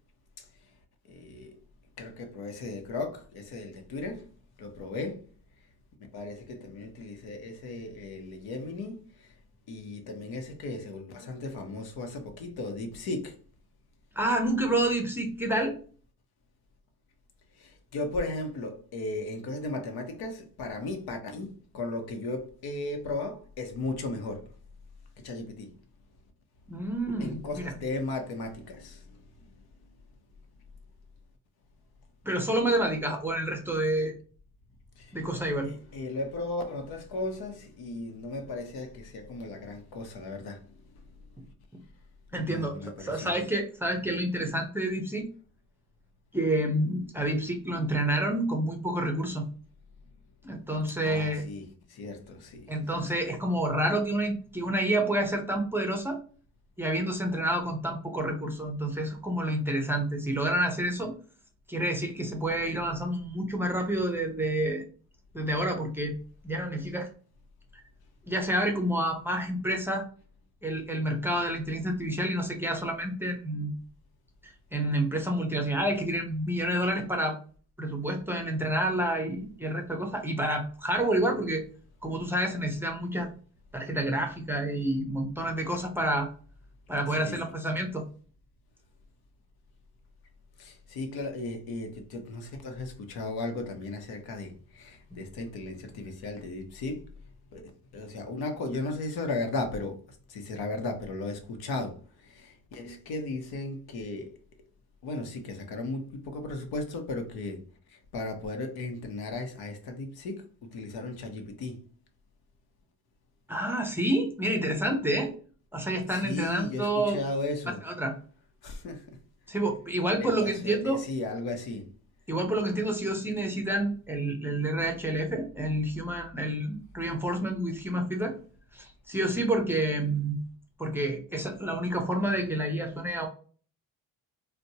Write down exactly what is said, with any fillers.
Eh, creo que probé ese de Grok, ese del de Twitter, lo probé. Me parece que también utilicé ese, el de Gemini, y también ese que se volvió bastante famoso hace poquito, DeepSeek. Ah, nunca he probado DeepSeek, ¿qué tal? Yo, por ejemplo, eh, en cosas de matemáticas, para mí, para mí, con lo que yo he probado, es mucho mejor que ChatGPT. En Mm, cosas mira, de matemáticas. pero solo matemáticas o en el resto de, de cosas igual. Eh, eh, lo he probado con otras cosas y no me parece que sea como la gran cosa, la verdad. No, Entiendo. no me Sa- parece. ¿Sabes qué? ¿Sabes qué es lo interesante de DeepSeek? Que mm, a DeepSeek lo entrenaron con muy pocos recursos. Ah, Entonces, sí, cierto, sí. entonces es como raro que una, que una I A pueda ser tan poderosa y habiéndose entrenado con tan pocos recursos. Entonces eso es como lo interesante. Si logran hacer eso, quiere decir que se puede ir avanzando mucho más rápido desde, desde ahora porque ya no necesitas, ya se abre como a más empresas el, el mercado de la inteligencia artificial y no se queda solamente en, en empresas multinacionales que tienen millones de dólares para presupuesto en entrenarla y, y el resto de cosas. Y para hardware igual, porque como tú sabes, se necesitan muchas tarjetas gráficas y montones de cosas para, para poder Sí, hacer los sí. procesamientos. Sí, claro, eh, eh, yo- yo no sé si tú has escuchado algo también acerca de, de esta inteligencia artificial de DeepSeek. Eh, O sea, una cosa, yo no sé si eso es la verdad, pero si será verdad, pero lo he escuchado. Y es que dicen que, bueno, sí, que sacaron muy, muy poco presupuesto, pero que para poder entrenar a, es- a esta DeepSeek utilizaron ChatGPT. Ah, sí, mira, interesante, ¿eh? O sea, ya están Sí, yo he entrenando escuchado una eso. hacia otra. Sí, po, igual por lo que Entonces, eh, entiendo, sí, algo así. igual por lo que entiendo, sí o sí necesitan el, el R H L F, el Human, el Reinforcement with Human Feedback. Sí o sí, porque, porque esa es la única forma de que la I A suene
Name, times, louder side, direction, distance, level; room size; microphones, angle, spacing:
voice 1, 1.1-1.5 2.0-4.3 4.6-5.2 6.1-9.3 9.7-13.3 17.6-24.5 25.2-25.7 27.2-29.1 35.0-35.2 35.6-40.6 42.3-43.3 51.0-52.7 87.2-87.4 90.6-97.1 97.5-97.6 97.9-100.0 100.3-104.3 105.0-107.6 107.9-111.8 116.1-117.8 118.6-119.0 120.2-121.9, left 2 dB, 85° left, 0.9 m, -36 dB
voice 2, 14.2-15.8 26.7-27.7 32.2-34.1 35.1-35.7 41.7-41.8 42.3-45.3 46.3-49.5 50.4-51.4 52.7-56.2 56.8-61.1 61.7-64.8 65.3-66.1 66.4-67.1 68.3-70.1 70.6-73.7 74.4-77.4 77.8-81.6 82.0-83.3 83.7-86.3 86.9-88.0 113.5-115.3 115.7-117.2 117.8-118.1 119.5-121.0 122.3-128.3 128.7-130.4 130.8-133.3, right 1 dB, 5° right, 0.5 m, -29 dB
4.1 x 2.2 x 2.7 m
cardioid pair, 145°, 37 cm